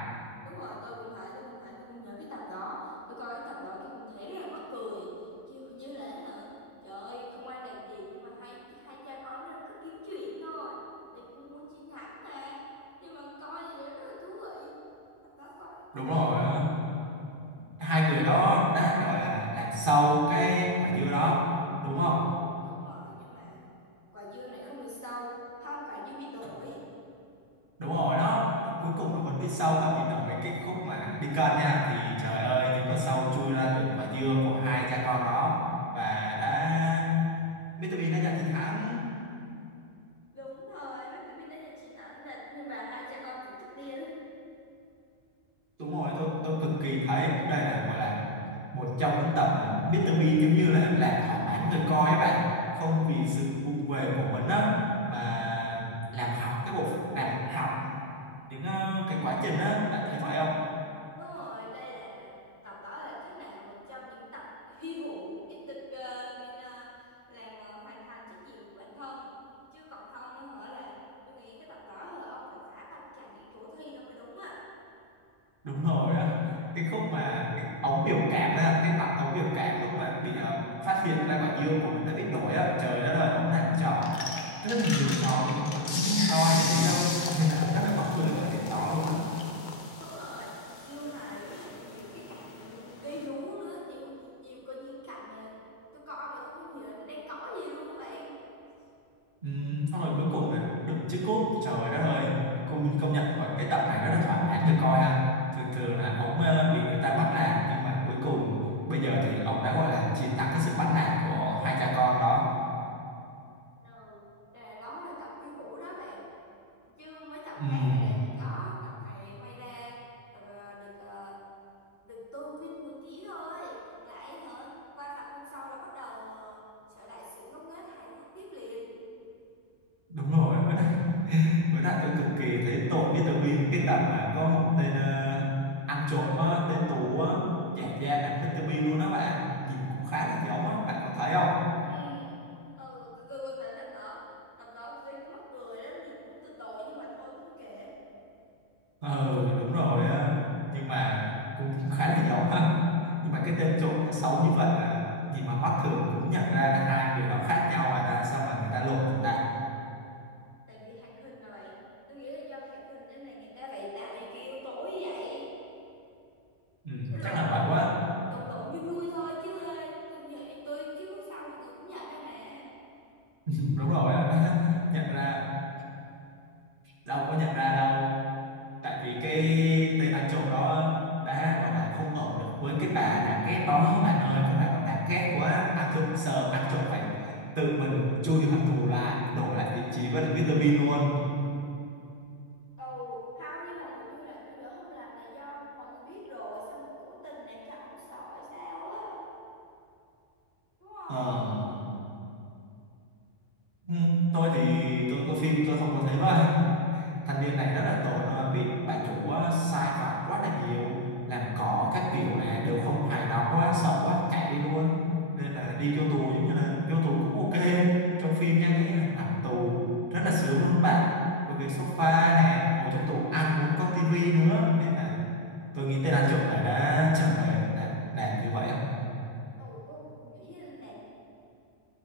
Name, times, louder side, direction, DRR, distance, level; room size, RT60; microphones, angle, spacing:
voice 1, 0.4-5.1 5.5-6.5 6.8-10.8 11.1-12.6 13.0-14.8 15.4-16.2 22.6-23.7 24.1-26.8 40.3-44.2 61.2-62.4 62.6-66.9 67.3-69.3 69.7-71.0 71.3-74.6 90.0-95.6 95.9-98.3 105.9-106.3 113.8-114.2 114.5-116.2 116.9-120.0 120.3-121.4 122.1-128.9 141.8-142.4 142.8-144.3 144.6-148.0 160.7-161.8 162.1-165.5 167.1-167.8 168.3-172.7 192.8-199.2 200.8-201.3 201.6-201.7 229.6-231.0, equal, 15° left, -9 dB, 2.0 m, -42 dB
voice 2, 15.9-16.7 17.8-21.5 21.8-22.3 27.8-35.6 35.9-37.1 37.8-39.1 45.8-48.3 48.7-52.5 52.7-54.8 55.1-58.0 58.5-60.6 75.6-84.2 84.6-89.3 99.4-102.4 102.7-105.2 105.5-108.6 108.9-112.5 117.6-118.1 130.1-135.5 135.9-141.6 149.0-150.4 150.7-151.3 151.6-152.8 153.2-155.0 155.3-159.5 166.8-167.9 173.5-175.5 177.1-178.1 178.8-191.2 201.1-201.9 203.8-206.6 206.9-215.0 215.3-219.8 220.1-221.1 221.5-225.3 225.7-228.9, left 1 dB, 45° right, -4 dB, 1.5 m, -27 dB
sound 1, 84.0-93.3, left 4 dB, 50° left, 0.7 m, -37 dB
9.3 x 7.6 x 3.0 m, 2.6 s
omnidirectional pair, 1.2 m